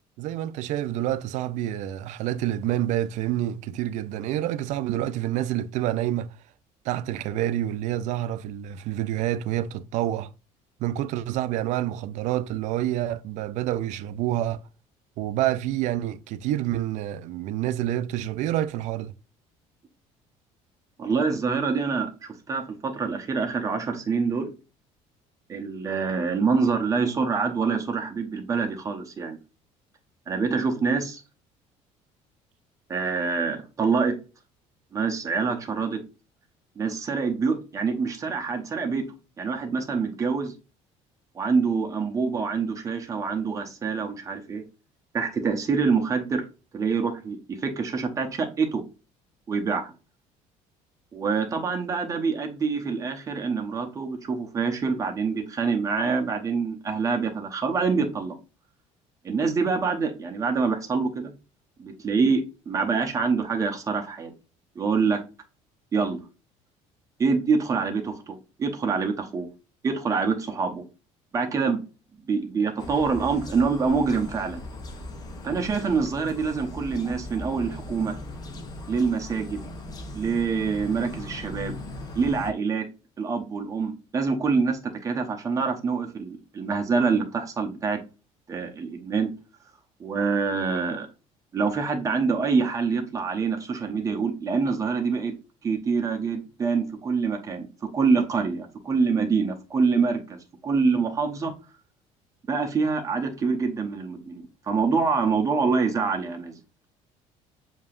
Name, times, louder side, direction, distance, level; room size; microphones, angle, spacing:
voice 1, 0.2-6.3 6.8-10.3 10.8-14.6 15.2-19.1, right 13 dB, 65° right, 0.4 m, -28 dB
voice 2, 21.0-24.5 25.5-29.4 30.3-31.2 32.9-34.1 34.9-36.0 36.8-40.5 41.3-44.6 45.1-46.4 46.7-48.8 49.5-49.9 51.1-58.4 59.2-61.3 61.8-64.3 64.8-65.2 65.9-66.2 67.2-69.5 69.8-70.8 71.3-71.8 72.3-74.6 75.4-78.2 78.9-79.6 80.1-81.8 82.1-82.9 83.2-88.0 88.5-89.3 90.0-91.1 91.5-95.3 95.6-97.7 97.9-101.5 102.5-106.5, right 5 dB, 25° right, 0.9 m, -26 dB
sound 1, 72.8-82.5, left 2 dB, 30° left, 0.8 m, -38 dB
7.1 x 2.9 x 2.5 m
cardioid pair, 150°, 13 cm